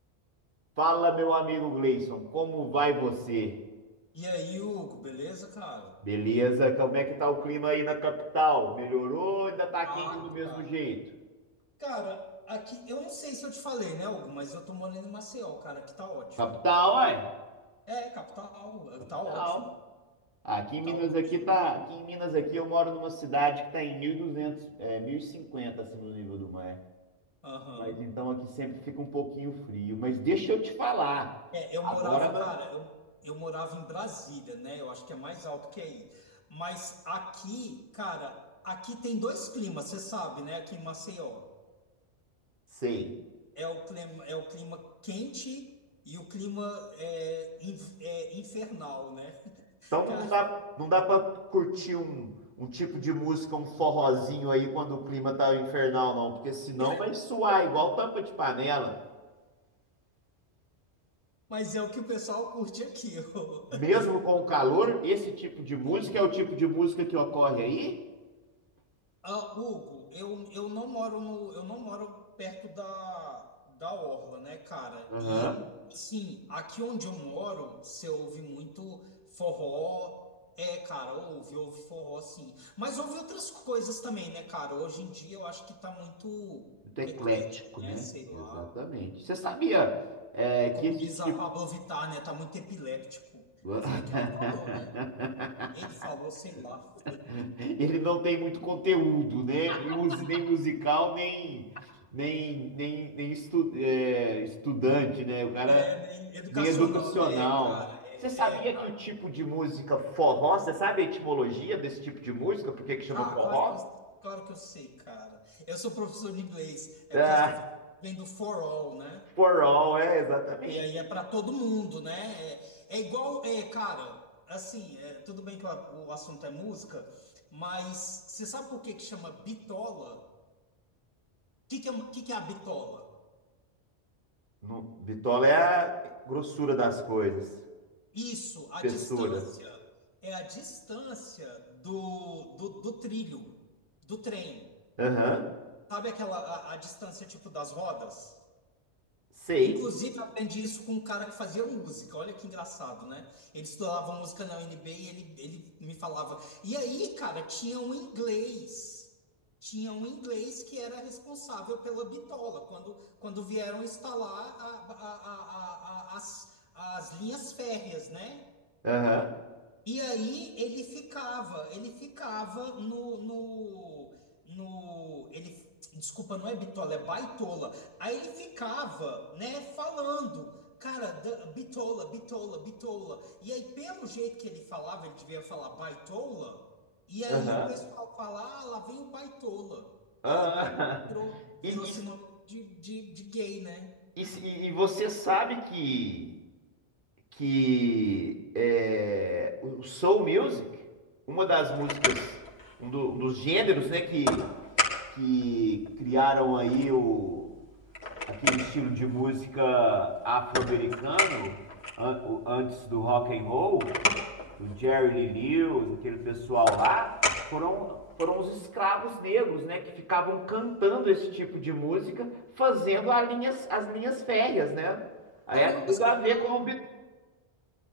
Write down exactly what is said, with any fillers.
Fala, meu amigo Gleison, como vai você? E aí, Hugo, beleza, cara? Beleza, como é que tá o clima aí na capital? Melhorou ou ainda tá quente do Ah, mesmo cara. jeito? Cara, aqui, eu não sei se eu te falei, né, Hugo, mas eu tô morando em Maceió, cara, aqui tá ótimo. Capital, ué? É, capital, tá ótimo, Capital. Aqui em tá Minas aqui ótimo. tá, aqui em Minas aqui eu moro numa cidade que tá em mil e duzentos, é, mil e cinquenta acima do nível do mar. Mas Aham. então aqui sempre fica um pouquinho frio. Mas deixa eu te falar. É, eu morava, Agora, cara, eu, eu morava em Brasília, né? Eu acho que é mais alto que aí. Mas aqui, cara, aqui tem dois climas, você sabe, né? Aqui em Maceió. sei. É o clima, é o clima quente e o clima é, in- é infernal, né? Então não Cara, dá, não dá para curtir um, um tipo de música, um forrozinho aí quando o clima tá infernal, não, porque senão vai suar igual tampa de panela. mas é o que o pessoal curte aqui. Mesmo com o calor, esse tipo de música é o tipo de música que ocorre aí? Ah, Hugo, eu, eu não moro no, eu não moro perto da, da orla, né, cara? E Aham. sim, aqui onde eu moro, você ouve muito forró. É, cara, ouve, ouve forró, sim. Mas ouve outras coisas também, né, cara? Hoje em dia eu acho que tá muito Muito eclético, eclético, né? né? Sei lá. Exatamente. Você sabia é, que Como esse diz a tipo. Pablo Vittar, né? Tá muito epiléptico. Foi que ele falou, né? Ele falou, sei lá. Ele não tem muito conteúdo, né? Mus- Nem musical, nem, nem, nem, nem estu- é, estudante, né? O cara É, né? nem Educacional, é, educacional. cara. Você É, é, sabia que o cara. tipo de música forró, você sabe a etimologia desse tipo de música? Por que que chama Ah, claro que eu, forró? claro que eu sei, cara. Eu sou professor de inglês. É porque Ah, vem do for all, né? forró, é, E aí é exatamente. para todo mundo, né? É, é igual, é, cara, assim, é, tudo bem que o, o assunto é música, mas você sabe por que que chama bitola? O que que é, uma- que que é a bitola? No, Bitola é a grossura das coisas, Isso, a espessura. distância. É a distância do, do, do trilho, do trem. Aham, Sabe aquela, a, a distância tipo das rodas? sei. Inclusive, eu aprendi isso com um cara que fazia música. Olha que engraçado, né? Ele estudava música na U N B e ele, ele me falava. E aí, cara, tinha um inglês. Tinha um inglês que era responsável pela bitola, quando, quando vieram instalar a- a- a- a- a- as, as linhas férreas, né? Aham. E aí ele ficava, ele ficava no, no, no, ele, desculpa, não é bitola, é baitola. Aí ele ficava, né, falando, cara, da- bitola, bitola, bitola. E aí pelo jeito que ele falava, ele devia falar baitola. E aí o Aham. pessoal fala, ah, lá vem o baitola. E aí Ah, virou, E, virou e, sinônimo de, de, de gay, né? e, se- e você sabe que, que é, o soul music, uma das músicas, um, do- um dos gêneros, né, que, que criaram aí o, aquele estilo de música afro-americano an- o- antes do rock and roll, o Jerry Lee Lewis, aquele pessoal lá, foram, foram os escravos negros, né, que ficavam cantando esse tipo de música, fazendo a linhas, as linhas férreas, né? Aí é Caramba, tudo a ver com o, bi-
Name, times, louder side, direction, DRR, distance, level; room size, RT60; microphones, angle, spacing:
voice 1, 0.8-3.5 6.0-11.0 16.4-17.2 19.3-19.6 20.4-26.7 27.8-31.3 31.8-32.5 42.8-43.1 49.9-50.5 50.8-52.3 52.6-58.9 63.7-68.0 75.1-75.6 87.0-87.4 87.7-90.0 90.3-90.9 91.3-91.4 93.6-95.7 97.3-101.6 102.1-105.8 106.5-107.8 108.2-113.7 117.1-117.5 119.4-120.8 134.6-135.9 136.3-137.5 138.8-139.4 145.0-145.5 149.5-149.8 168.8-169.3 187.3-187.7 190.2-191.0 191.6-192.0 194.2-196.3 197.4-200.6 201.3-202.4 202.8-204.5 205.2-207.5 208.3-211.6 212.0-213.9 214.6-217.1 217.5-219.8 220.1-225.0 225.5-226.7, right 1 dB, 50° right, 2 dB, 1.6 m, -28 dB
voice 2, 4.1-6.0 9.8-10.7 11.8-16.5 17.9-19.5 20.8-21.0 21.4-21.5 27.4-28.0 31.5-32.9 33.2-38.4 38.6-41.5 43.6-45.7 46.0-50.3 56.8-57.0 61.5-63.8 65.8-66.2 69.2-75.5 75.9-80.2 80.6-86.7 87.1-87.5 87.8-88.7 90.7-93.4 93.9-94.9 95.7-97.2 99.7-100.2 104.8-105.1 105.7-109.0 113.1-113.8 114.2-117.6 118.0-119.3 120.7-124.2 124.5-130.2 131.7-133.1 138.1-139.8 140.2-143.5 144.0-144.6 145.9-148.4 149.6-159.1 159.6-168.4 169.9-174.1 174.4-175.6 175.9-180.5 180.8-186.6 187.1-189.9 190.2-190.7 191.1-193.9 223.0-223.1 225.5-226.7, left 1 dB, 30° left, 0 dB, 2.4 m, -38 dB
sound 1, 201.4-218.5, left 2 dB, 70° left, 2.4 m, -35 dB
22.5 x 12.0 x 4.0 m, 1.3 s
omnidirectional pair, 1.1 m